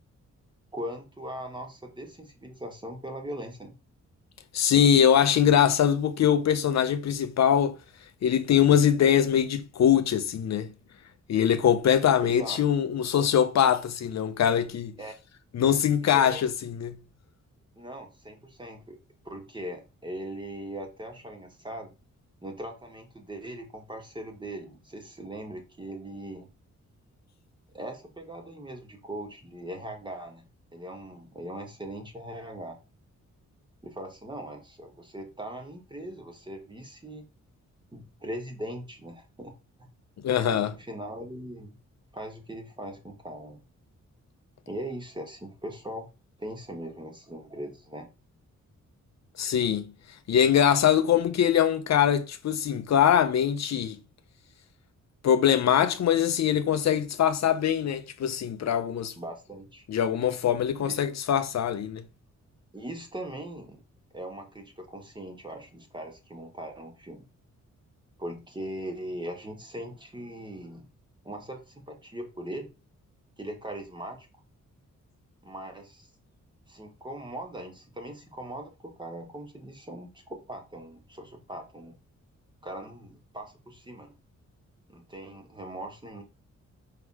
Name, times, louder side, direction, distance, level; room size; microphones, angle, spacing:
voice 1, 0.7-3.7 12.2-12.6 15.0-15.1 16.0-16.5 17.8-19.0 19.2-21.9 22.4-26.5 27.7-30.5 30.7-32.8 33.8-37.2 37.9-39.5 40.4-41.8 42.1-43.6 44.7-46.1 46.4-48.1 59.2-59.8 60.8-60.9 62.7-63.8 64.1-67.3 68.2-70.9 71.2-72.7 73.4-74.3 75.4-76.1 76.7-81.9 82.6-84.1 84.9-86.2, right 1 dB, 15° right, 1.5 m, -40 dB
voice 2, 4.5-7.8 8.2-10.7 11.3-15.0 15.5-17.0 40.2-40.7 49.4-49.8 50.3-54.0 55.2-59.1 59.9-62.0, left 9 dB, 65° left, 0.6 m, -23 dB
5.6 x 3.5 x 4.8 m
wide cardioid pair, 135°, 29 cm